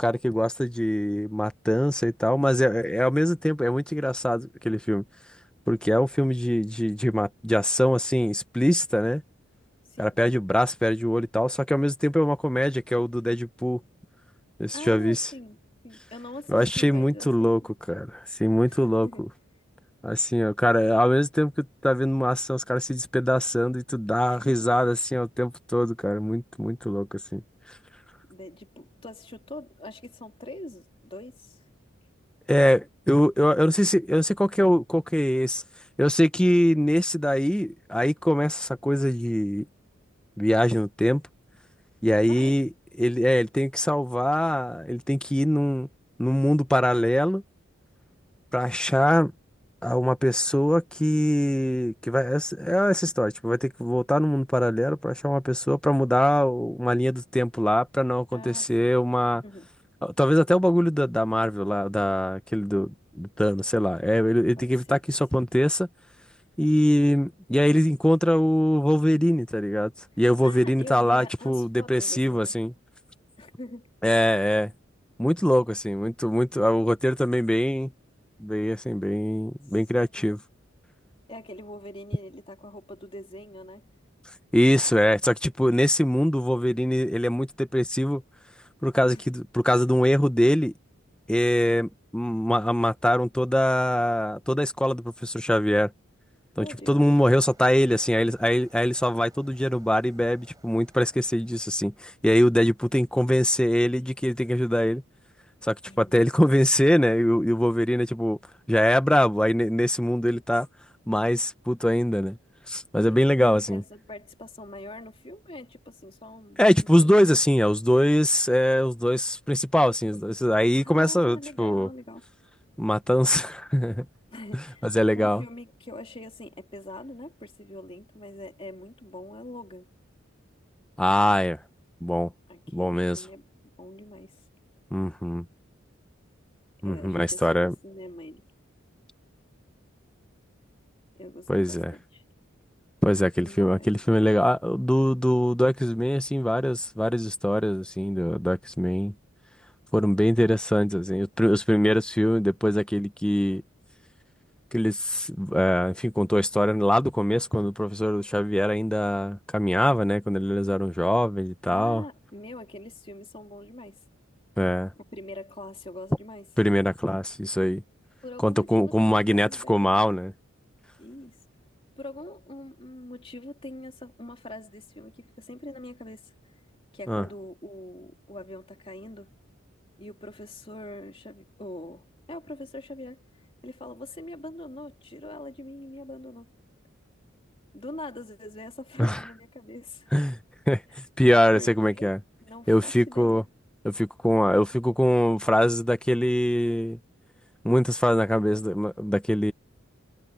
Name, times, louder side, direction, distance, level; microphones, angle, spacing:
voice 1, 0.0-5.0 5.7-9.2 10.0-13.8 14.6-15.3 16.5-17.6 17.9-19.1 20.0-27.4 32.5-35.6 36.0-39.6 40.4-41.2 42.0-42.7 43.0-45.9 46.2-47.4 48.5-49.3 49.8-59.4 60.0-65.9 66.6-69.9 70.2-72.7 74.0-74.7 75.2-77.9 78.4-80.4 84.5-88.2 88.8-90.7 91.3-95.9 96.6-105.0 105.6-108.4 108.7-110.7 111.1-112.4 112.7-113.8 116.6-121.9 122.8-124.1 124.8-125.4 131.0-131.6 132.0-132.3 132.7-133.2 134.9-135.4 136.8-137.7 141.5-141.9 143.0-149.1 149.9-153.6 154.7-162.0 164.6-164.9 166.6-167.8 168.4-170.3 177.1-177.3 189.0-189.2 190.1-190.4 190.7-190.8 191.2-192.2 192.7-193.4 193.8-197.0 197.6-199.5, equal, 5° left, 0.9 m, -23 dB
voice 2, 9.9-10.2 14.7-15.6 15.8-17.5 18.7-19.2 24.2-24.6 28.3-31.6 42.3-42.6 58.3-58.9 59.4-59.7 64.6-65.0 70.4-72.5 73.4-73.9 80.2-80.4 81.3-83.8 89.0-89.3 96.6-97.1 105.9-106.1 113.1-116.6 116.9-117.1 120.8-122.2 124.3-124.9 125.1-129.9 132.5-133.4 133.8-134.3 136.8-138.4 141.2-142.2 143.4-144.0 161.7-164.0 165.1-166.5 168.2-170.1 171.0-171.4 172.0-176.3 176.9-179.3 180.0-183.2 183.6-186.5 187.7-190.2 191.5-192.1 192.4-193.4, left 1 dB, 25° left, 2.8 m, -42 dB
sound 1, 97.1-102.1, right 1 dB, 20° right, 7.8 m, -57 dB
head